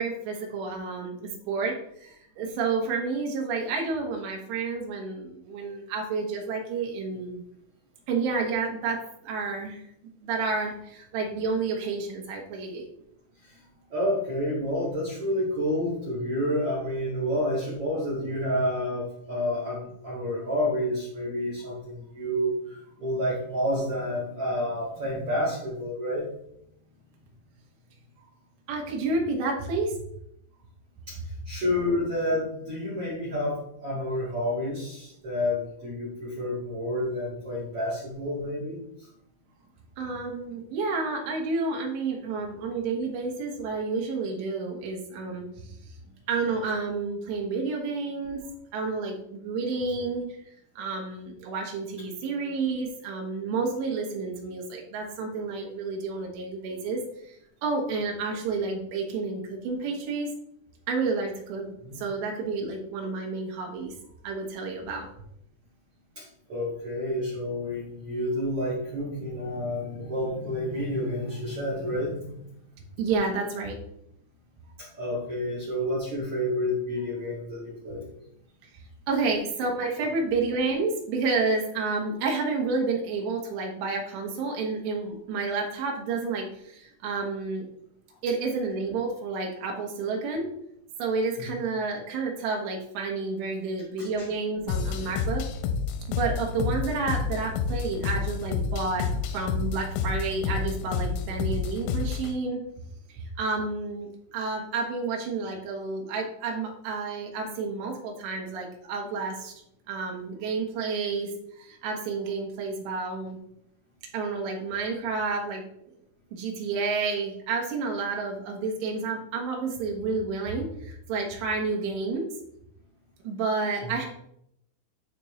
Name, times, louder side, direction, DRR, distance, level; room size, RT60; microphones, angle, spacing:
voice 1, 0.0-7.4 8.1-9.8 10.2-12.9 28.2-28.3 28.7-30.0 40.0-46.0 46.3-48.5 48.7-50.3 50.8-57.4 57.6-60.3 60.9-64.0 64.2-65.1 73.0-73.8 78.7-87.6 88.2-90.4 91.0-95.4 96.1-102.6 103.1-109.5 109.9-113.4 114.1-115.6 116.3-122.3 123.2-124.1, right 4 dB, 70° right, 0 dB, 3.2 m, -30 dB
voice 2, 13.9-26.3 31.1-39.1 61.8-62.0 66.2-72.4 74.8-78.1 91.4-91.5 94.0-94.3 96.6-96.7, left 1 dB, 50° right, -7 dB, 1.9 m, -29 dB
sound 1, 94.7-102.4, left 5 dB, 85° left, 2.9 m, -29 dB
10.5 x 4.3 x 3.2 m, 0.76 s
omnidirectional pair, 5.8 m